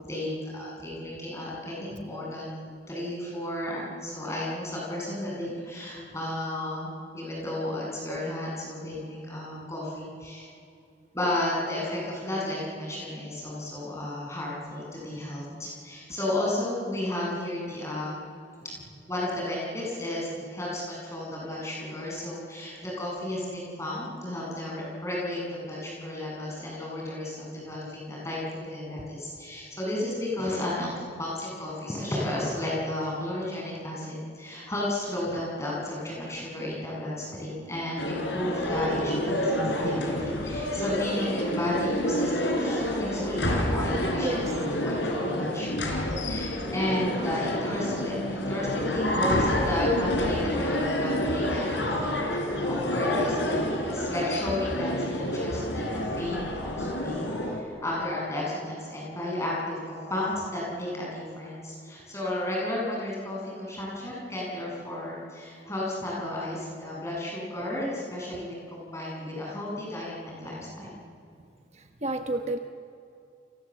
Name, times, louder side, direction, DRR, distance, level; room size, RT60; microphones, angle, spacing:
voice 1, 0.0-10.5 11.1-18.2 19.1-44.4 44.9-70.9, left 1 dB, 15° left, -4 dB, 8.0 m, -33 dB
sound 1, 38.0-57.6, left 1 dB, 85° left, 4.8 m, -28 dB
voice 2, 44.2-44.5 71.7-72.6, right 2 dB, 40° right, 5 dB, 1.1 m, -31 dB
30.0 x 25.5 x 7.7 m, 2.6 s
head